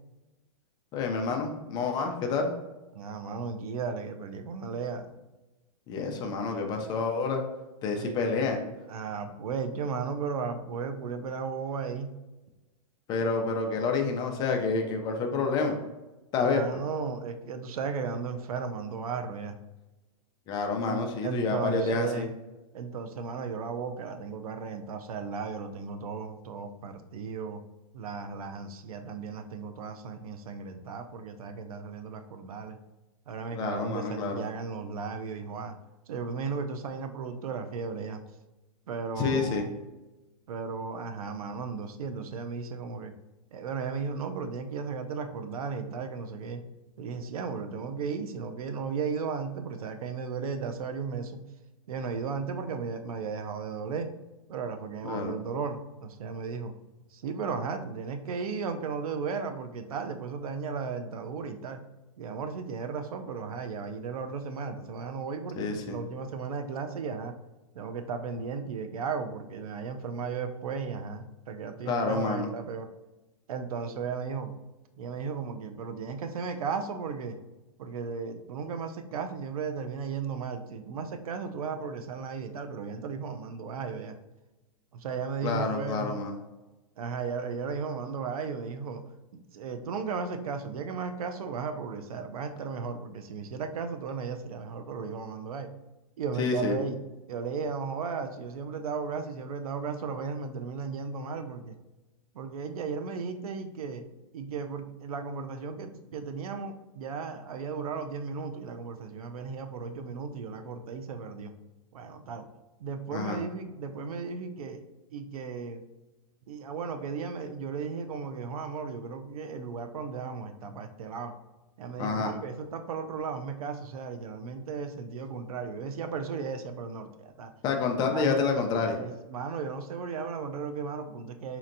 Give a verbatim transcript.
Oye, mi hermano, ¿cómo vas? ¿Qué tal? Ah, mano, aquí, dale, que peleé con Alea. Y eso, hermano, ¿qué pasó ahora? Te decís pelea. Ah, pues, yo, mano, pero ah, pues, culé pelado bobo ahí. Pero, pero, ¿qué lo originó? O sea, ¿qué, qué, cuál fue el problema? Está bien. Mano, es que tú sabes que yo ando enfermo, ando barro ya. Claro, mano, sí, tú llevas varios días así. Entonces, entonces, mano, yo la boca la tengo toda reventada, o sea, el labio lo tengo todo, todo partido, la- las encías también las tengo todas san- ensangrentadas porque sabes que están saliendo las cordales. Ahora me Claro, acaban de mano, salir llagas claro. en los labios y, guau. O sea, yo me imagino que tú esa vaina producto de la fiebre ya. Sí, sí. Pero, pero, ajá, mano, ando así. Entonces ella me dice como que, eh, bueno, ella me dijo, no, pero tienes que ir a sacarte las cordales y tal, que no sé qué. Y dije, sí, amor, tengo que ir, sino que no había ido antes, porque sabes que a mí me duele desde hace varios meses. Y yo no he ido antes porque me, me había dejado de doler, pero ahora fue que me volvió el Claro. dolor. Entonces ella me dijo, sí, pero ajá, tienes que ir aunque no te duela, porque tal, después eso te daña la dentadura y tal. Y amor, sí tienes razón, pero ajá, ya va a ir la otra semana. Esta semana no voy porque Sí, es la sí. última semana de clase y ajá. Tengo que estar pendiente y de qué hago, porque me vaya a enfermar yo después y ajá, hasta que ya estoy Claro, enfermo, ahí está mano. peor. Entonces ella me dijo, ella me dijo como que, pero tienes que hacerme caso porque, porque tú nunca me haces caso y siempre te termina yendo mal. Si tú me haces caso, tú vas a progresar en la vida y tal, pero ella te lo dijo mamando gallo ya. O sea, ella me dijo, Claro, fue, claro, mano. ajá, ella, ella le dijo mamando gallo, me dijo, eh, tú nunca me haces caso, el día que me hagas caso vas a progresar, vas a estar mejor, porque si me hicieras caso, toda la vida sería mejor, pero lo dijo mamando gallo. Y yo me Sí, quedé sí. ahí. Yo le dije, no jodas, si yo siempre te hago caso y siempre te hago caso, las vainas me terminan yendo mal, porque, porque ella ayer me dijiste y que, y que por- la conversación que, que teníamos ya había durado los diez minutos y la conversación apenas iba por ocho minutos y yo la corté y se perdió. Bueno, tal. Después me dijo, Ajá. y- después me dijo y que, y que, y ah, bueno, qué día me- yo le dije como que, Juan, amor, yo creo que el lugar para donde vamos está para este lado. Ella me dijo, no, que Ajá. eso está para el otro lado, hazme caso, o sea, literalmente sentido contrario. Yo decía para el sur y ella decía para el norte, ya está. O sea, con tal de llevarte la Mano, contraria. es, mano, yo no sé por qué llaman lo contrario que mano, punto es que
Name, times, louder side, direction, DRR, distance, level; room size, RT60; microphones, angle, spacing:
voice 1, 0.9-2.5 5.9-7.4 7.8-8.6 13.1-15.8 16.3-16.8 20.5-22.3 33.5-34.4 39.2-39.7 55.0-55.3 65.6-66.0 71.9-72.5 85.4-86.4 96.4-96.7 113.1-113.4 122.0-122.3 127.6-129.0, left 4 dB, 25° left, 3 dB, 0.5 m, -28 dB
voice 2, 2.9-5.1 7.9-8.2 8.9-12.1 16.4-19.6 20.8-22.3 22.7-27.6 27.9-32.8 33.3-35.8 36.1-38.2 38.9-39.7 40.5-43.1 43.5-46.6 47.0-51.4 51.9-54.1 54.5-56.7 57.1-61.8 62.2-67.3 67.7-72.9 73.5-74.5 75.0-77.4 77.8-84.2 84.9-86.1 87.0-89.0 89.3-95.7 96.2-97.0 97.3-101.8 102.3-104.0 104.3-111.5 111.9-112.5 112.8-114.8 115.1-115.8 116.5-121.3 121.8-127.5 128.1-128.4 129.0-131.6, right 5 dB, 80° right, 7 dB, 0.5 m, -35 dB
4.2 x 2.8 x 2.6 m, 1.1 s
hypercardioid pair, 145°, 18 cm